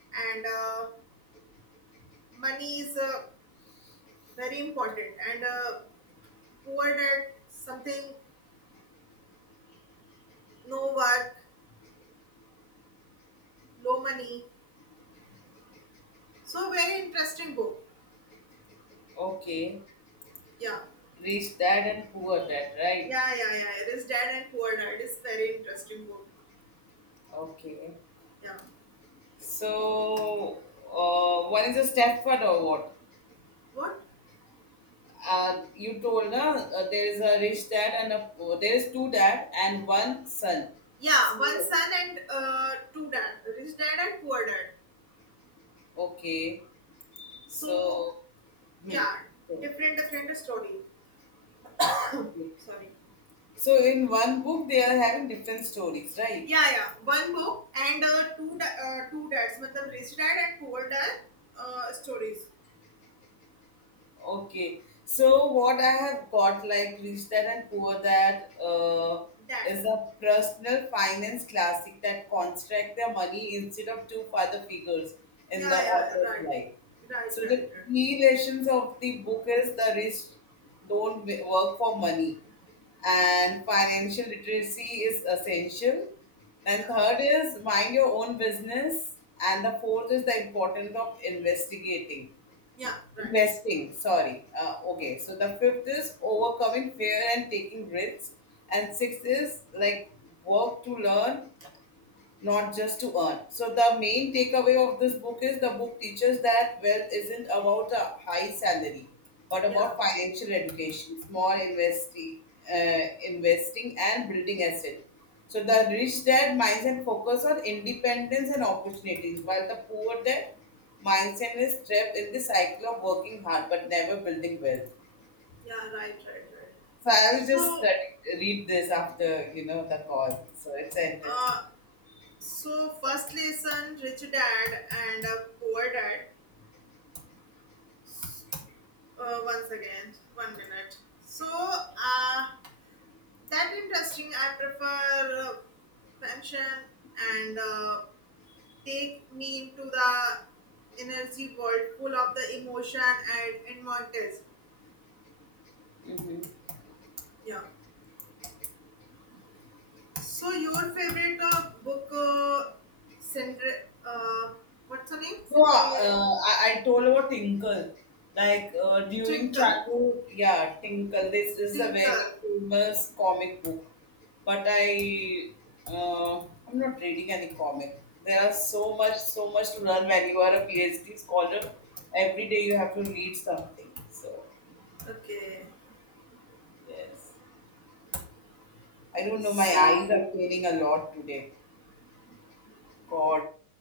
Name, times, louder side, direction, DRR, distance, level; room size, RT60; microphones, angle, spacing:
voice 1, 0.1-0.9 2.4-3.2 4.4-5.8 6.7-7.2 7.7-8.1 10.6-11.3 13.8-14.4 16.5-17.7 20.6-20.8 23.1-26.2 28.4-28.6 33.8-33.9 41.0-44.7 47.6-48.0 48.9-49.2 49.6-50.8 51.8-52.3 52.7-52.9 56.5-61.2 61.6-62.4 69.5-69.7 75.6-76.4 77.1-77.6 86.8-86.9 92.8-93.3 109.7-109.9 125.7-126.7 127.5-127.8 131.2-131.6 132.4-136.2 138.2-138.3 139.2-140.1 140.4-140.8 141.3-142.5 143.5-145.6 146.2-146.8 147.2-148.0 148.9-150.4 151.0-154.3 157.5-157.6 160.2-162.7 163.3-163.8 164.0-164.5 164.9-165.4 165.8-166.1 169.2-169.7 171.7-172.3 185.1-185.7 189.5-190.0, equal, 40° right, 2 dB, 2.4 m, -30 dB
voice 2, 19.2-19.8 21.2-23.1 27.3-27.9 29.6-32.8 35.2-40.7 41.4-41.6 46.0-46.6 47.2-47.4 47.7-48.1 48.8-49.0 49.5-49.6 52.4-52.5 53.6-56.5 64.2-64.7 65.2-69.2 69.6-75.0 75.5-76.6 77.4-80.2 80.9-82.3 83.0-86.1 86.7-88.9 89.4-92.3 93.2-98.1 98.7-100.0 100.5-101.4 102.4-109.0 109.5-112.3 112.7-114.9 115.5-120.5 121.0-124.8 127.1-130.4 130.6-131.3 156.0-156.5 165.5-167.9 168.4-172.1 172.4-173.8 174.5-175.4 175.9-177.9 178.2-181.7 182.1-183.7 184.2-184.5 186.9-187.1 189.1-191.4 193.1-193.4, left 3 dB, 40° left, 2 dB, 2.6 m, -27 dB
8.0 x 7.5 x 5.1 m, 0.37 s
omnidirectional pair, 2.3 m